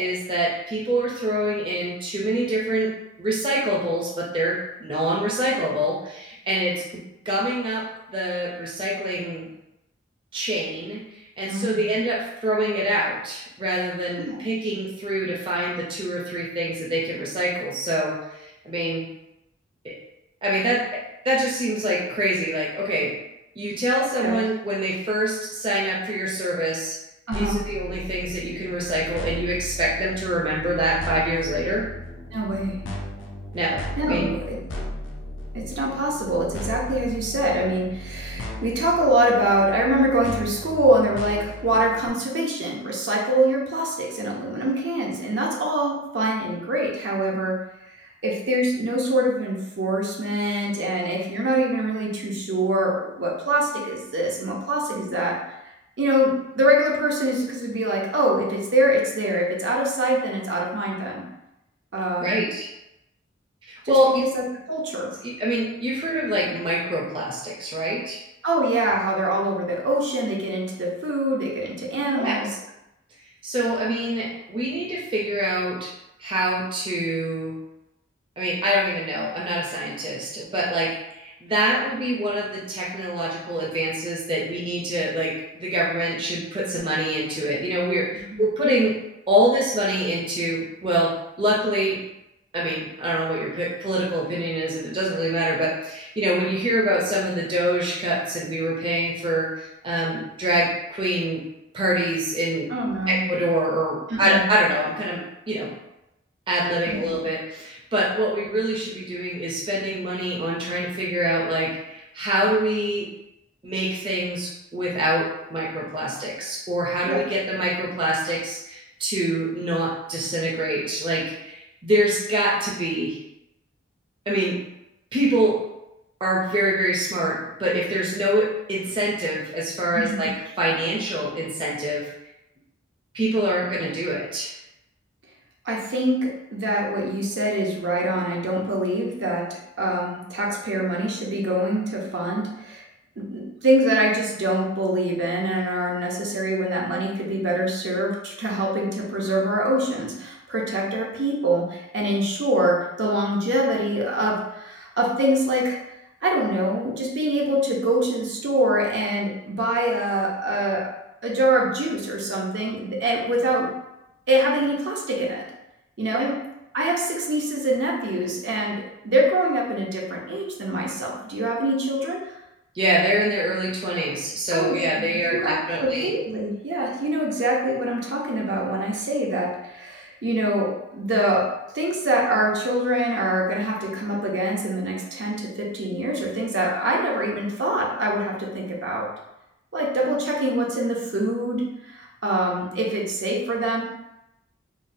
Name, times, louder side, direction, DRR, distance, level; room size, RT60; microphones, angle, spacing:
voice 1, 0.0-2.9 3.2-6.8 7.2-9.5 10.3-11.0 11.4-19.1 19.8-19.9 20.4-21.0 21.2-23.2 23.6-27.0 27.3-31.9 33.5-34.3 62.2-62.7 63.7-64.1 65.2-68.2 72.1-72.4 73.4-75.9 76.2-77.5 78.4-88.9 89.3-92.0 92.5-101.4 101.7-102.7 103.1-105.7 106.5-113.1 113.6-123.2 124.3-124.6 125.1-125.6 126.2-132.1 133.1-134.5 166.1-166.2 172.7-176.1, right 1 dB, 25° right, -4 dB, 0.5 m, -25 dB
voice 2, 11.5-11.9 14.2-14.4 24.2-24.3 27.3-27.6 32.3-32.8 34.0-34.6 35.5-47.5 48.0-55.4 56.0-61.2 61.9-62.4 63.8-64.4 64.7-65.1 68.4-72.5 88.3-88.4 102.7-103.3 104.1-104.4 106.9-107.2 117.1-117.2 129.9-130.3 135.6-142.8 143.2-155.8 156.2-160.9 161.2-163.7 164.3-165.4 166.0-166.4 166.7-172.3 174.5-181.5 181.7-189.1 189.7-193.8, right 1 dB, 70° right, -1 dB, 0.6 m, -24 dB
sound 1, 27.3-42.1, left 1 dB, 85° left, 0.5 m, -35 dB
3.8 x 2.2 x 2.6 m, 0.86 s
head